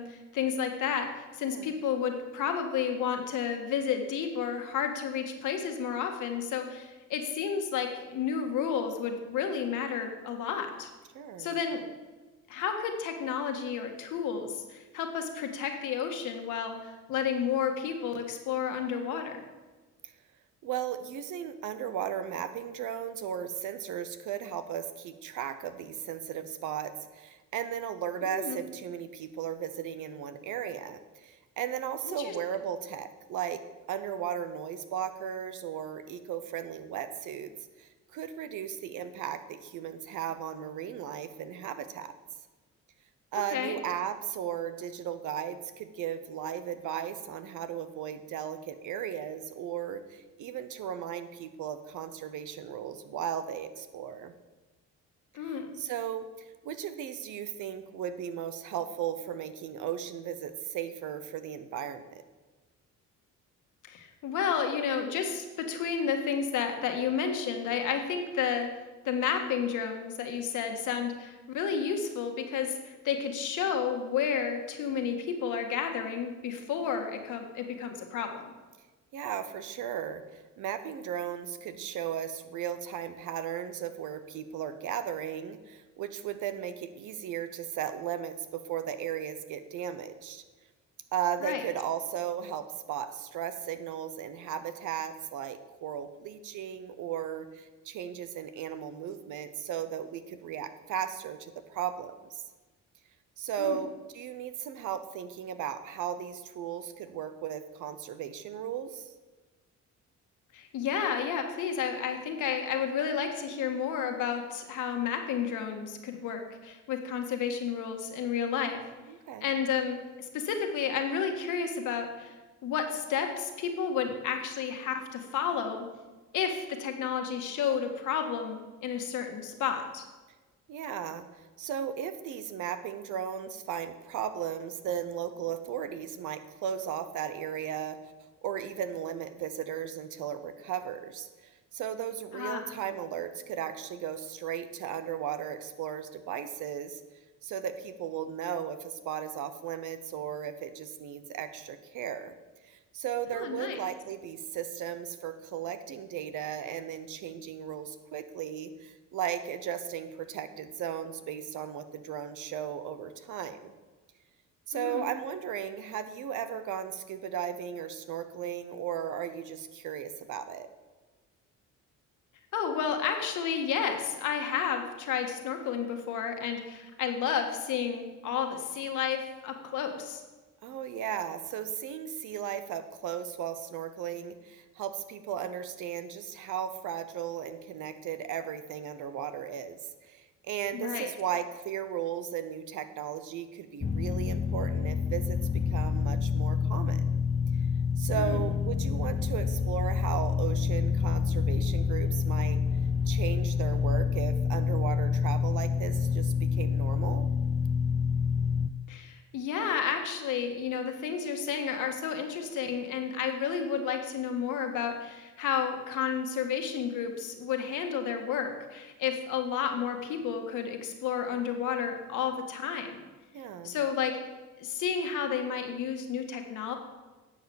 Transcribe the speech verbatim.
things like that, since people would probably want to visit deep or hard to reach places more often. So it seems like new rules would really matter a lot. So Sure. then, how could technology or tools help us protect the ocean while letting more people explore underwater? Well, using underwater mapping drones or sensors could help us keep track of these sensitive spots and then alert us if Hmm, too many people are visiting in one area. And then also interesting. wearable tech like underwater noise blockers or eco friendly wetsuits could reduce the impact that humans have on marine life and habitats. Uh, new Okay. apps or digital guides could give live advice on how to avoid delicate areas or even to remind people of conservation rules while they explore. Mm. So, which of these do you think would be most helpful for making ocean visits safer for the environment? Well, you know, just between the things that that you mentioned, I, I think the the mapping drones that you said sound really useful because they could show where too many people are gathering before it com- it becomes a problem. Yeah, for sure. Mapping drones could show us real time patterns of where people are gathering, which would then make it easier to set limits before the areas get damaged. Uh, they could Right. also help spot stress signals in habitats like coral bleaching or changes in animal movement so that we could react faster to the problems. So, Mm. do you need some help thinking about how these tools could work with conservation rules? Yeah, yeah, please. I, I think I, I would really like to hear more about how mapping drones could work with conservation rules in real life. Okay. And um, specifically, I'm really curious about what steps people would actually have to follow if the technology showed a problem in a certain spot. Yeah. So if these mapping drones find problems, then local authorities might close off that area or even limit visitors until it recovers. So those Ah, real-time alerts could actually go straight to underwater explorers' devices so that people will know if a spot is off limits or if it just needs extra care. So there oh, would nice. likely be systems for collecting data and then changing rules quickly, like adjusting protected zones based on what the drones show over time. So I'm Mm. wondering, have you ever gone scuba diving or snorkeling, or are you just curious about it? Oh, well, actually, yes, I have tried snorkeling before, and I love seeing all the sea life up close. Oh, yeah. So seeing sea life up close while snorkeling helps people understand just how fragile and connected everything underwater is. And this is Right. why clear rules and new technology could be really important if visits become much more common. So, would you Mm. want to explore how ocean conservation groups might change their work if underwater travel like this just became normal? Yeah, actually, you know, the things you're saying are, are so interesting, and I really would like to know more about how conservation groups would handle their work if a lot more people could explore underwater all the time. Yeah. So, like, seeing how they might use new technology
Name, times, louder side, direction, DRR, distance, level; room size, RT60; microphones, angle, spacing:
voice 1, 0.0-10.9 11.4-11.9 12.5-19.4 28.3-28.6 32.0-32.3 43.5-43.8 55.3-55.7 63.8-68.7 69.0-78.4 91.4-91.6 103.6-103.8 110.5-118.8 119.4-122.4 122.6-125.8 126.3-130.0 142.3-142.6 153.3-153.8 164.7-165.1 172.5-180.2 190.7-191.1 198.1-198.4 208.9-223.0 223.6-224.2 224.6-226.8, left 7 dB, 85° left, 4 dB, 1.7 m, -31 dB
voice 2, 11.1-11.6 20.6-33.6 33.9-37.5 37.8-42.1 43.3-54.3 55.4-56.3 56.6-62.2 79.1-90.4 91.1-102.4 103.4-109.1 119.1-119.5 130.7-131.3 131.6-138.1 138.4-141.3 141.7-147.0 147.4-152.3 152.7-163.7 164.7-170.7 180.6-197.0 198.0-202.6 203.1-207.3 223.3-223.8, right 9 dB, 85° right, 11 dB, 1.0 m, -36 dB
sound 1, 193.8-208.7, left 6 dB, 20° left, 0.6 m, -28 dB
10.5 x 7.3 x 7.1 m, 1.2 s
cardioid pair, 90°, 30 cm